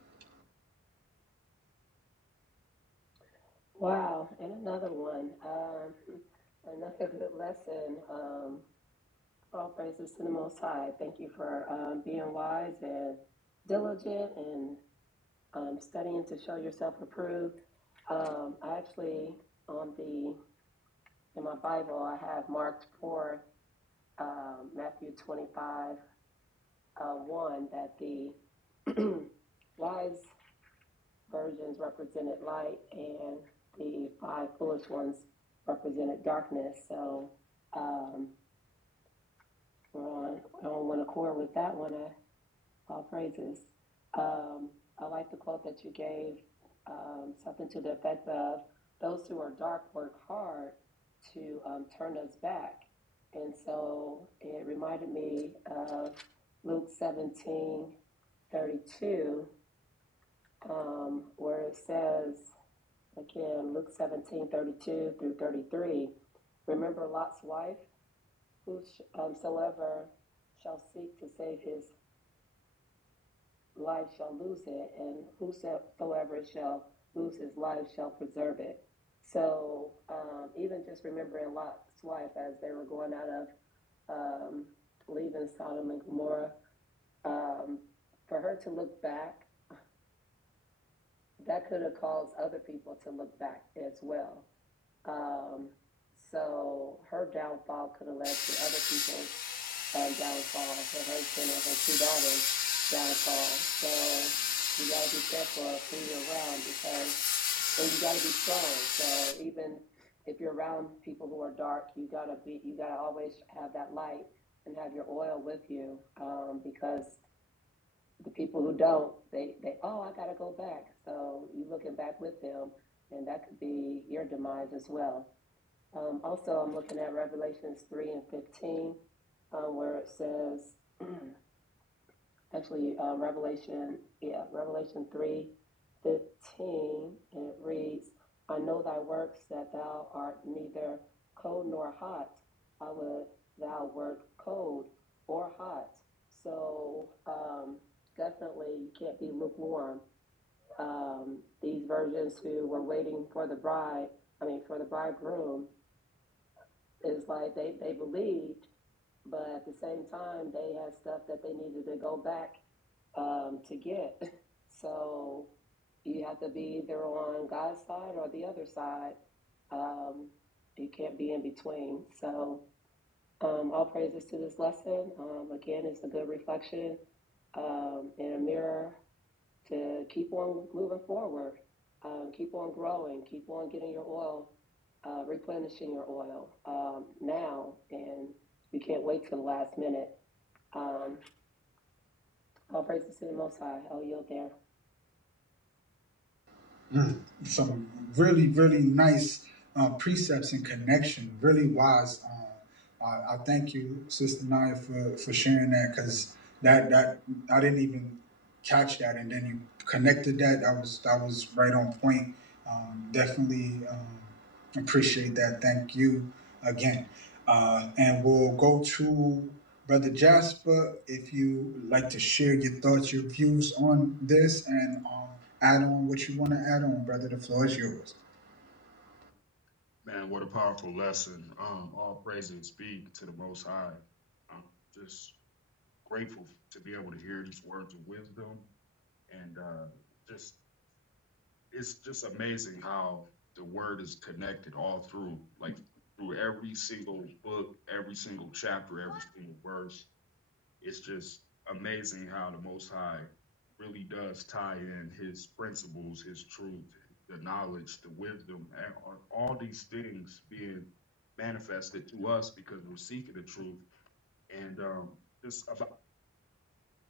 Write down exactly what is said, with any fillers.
Wow, and another one, um, another good lesson. Um, all praises to the Most High. Thank you for um, being wise and diligent and um, studying to show yourself approved. Um, I actually, on the in my Bible, I have marked for um, Matthew twenty-five, uh, one, that the wise versions represented light and the five foolish ones represented darkness. So um, we're on, on one accord with that one. Uh, all praises. Um, I like the quote that you gave, um, something to the effect of, those who are dark work hard to um, turn us back. And so it reminded me of Luke seventeen thirty-two, um, where it says, again, Luke seventeen thirty-two through thirty-three, remember Lot's wife, whosoever shall seek to save his life shall lose it, and whosoever shall lose his life shall preserve it. So um, even just remembering Lot's wife as they were going out of um, leaving Sodom and Gomorrah, um, for her to look back, that could have caused other people to look back as well. Um, so her downfall could have led to other people's um, downfall, her husband and her two daughters' downfall. So you got to be careful of who you're around, because and you got to be strong. So even if you're around people who are dark, you got to be, you got to always have that light and have your oil with you, um, because the people who don't, they, they, oh, I got to go back. So you looking back with them, and that could be your demise as well. Um, also, I'm looking at Revelations three and fifteen, um, where it says, actually, uh, Revelation, yeah, Revelation three fifteen, and it reads, I know thy works, that thou art neither cold nor hot. I would thou wert cold or hot. So um, definitely you can't be lukewarm. Um, these virgins who were waiting for the bride, I mean for the bridegroom, is like they, they believed, but at the same time they had stuff that they needed to go back um, to get. So you have to be either on God's side or the other side. Um, you can't be in between. So um, all praises to this lesson. Um, again, it's a good reflection um, and a mirror to keep on moving forward, um, keep on growing, keep on getting your oil, uh, replenishing your oil um, now, and you can't wait till the last minute. Um, all praises to the Most High. I'll yield there. Some really, really nice uh, precepts and connection, really wise. Uh, I, I thank you, Sister Naya, for, for sharing that, because that, that I didn't even catch that, and then you connected that. That was that was right on point. Um, definitely um, appreciate that. Thank you again. Uh, and we'll go to Brother Jasper, if you would like to share your thoughts, your views on this, and um, add on what you want to add on, brother. The floor is yours. Man, what a powerful lesson. Um, all praises be to the Most High. I'm just grateful to be able to hear these words of wisdom. And uh, just, it's just amazing how the word is connected all through, like through every single book, every single chapter, every single verse. It's just amazing how the Most High really does tie in his principles, his truth, the knowledge, the wisdom, and all these things being manifested to us because we're seeking the truth. And um, just about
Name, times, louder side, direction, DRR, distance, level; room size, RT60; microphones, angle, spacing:
voice 1, 3.7-6.2 6.6-8.6 9.5-13.2 13.7-14.8 15.5-17.6 18.0-19.4 19.7-20.4 21.3-23.4 24.2-26.0 27.0-28.3 28.9-29.3 29.8-30.2 31.3-33.4 33.8-35.1 35.7-37.3 37.7-38.3 39.9-42.2 42.9-43.6 44.1-44.7 45.0-46.3 46.9-48.6 49.0-50.7 51.2-52.7 53.3-56.2 56.6-57.9 58.5-59.5 60.6-62.3 63.2-66.1 66.7-67.8 68.7-70.1 70.6-71.8 73.8-76.8 77.1-78.7 79.3-83.5 84.1-84.7 85.1-86.6 87.2-87.8 88.3-89.3 89.7-89.8 91.4-94.4 95.0-95.7 96.3-99.3 99.9-102.4 102.9-104.3 104.8-107.1 107.8-114.2 114.7-117.0 118.2-122.7 123.1-125.2 125.9-129.0 129.5-130.6 131.0-131.4 132.5-135.5 136.0-138.0 138.5-141.0 141.4-142.3 142.8-143.3 143.6-144.9 145.3-145.9 146.4-147.8 148.2-150.0 150.7-154.1 154.4-155.7 156.6-156.7 157.0-158.6 159.2-162.5 163.1-164.3 164.8-165.5 166.0-169.2 169.7-170.3 170.8-172.6 173.4-177.0 177.5-179.0 179.7-181.6 182.0-184.5 185.0-188.3 188.7-190.1 190.7-191.3 192.7-194.6, left 1 dB, 5° left, 3 dB, 1.5 m, -37 dB
sound 1, 98.2-109.3, left 9 dB, 45° left, 1.5 m, -33 dB
voice 2, 196.9-199.4 199.8-202.5 203.0-206.3 206.6-208.1 208.6-209.6 209.9-212.2 212.7-214.3 214.7-219.5 219.9-225.3 225.6-228.0, right 1 dB, 50° right, 3 dB, 3.5 m, -26 dB
voice 3, 230.0-234.0 234.5-234.7 235.0-235.3 236.1-236.5 236.7-238.6 239.3-239.9 240.3-240.5 241.7-243.2 243.6-245.7 246.2-250.0 250.8-251.4 251.7-253.3 253.8-256.8 257.3-260.8 261.4-263.8 264.5-265.1 265.4-265.8, left 3 dB, 70° left, 6 dB, 2.1 m, -39 dB
21.5 x 10.0 x 2.4 m, 0.29 s
head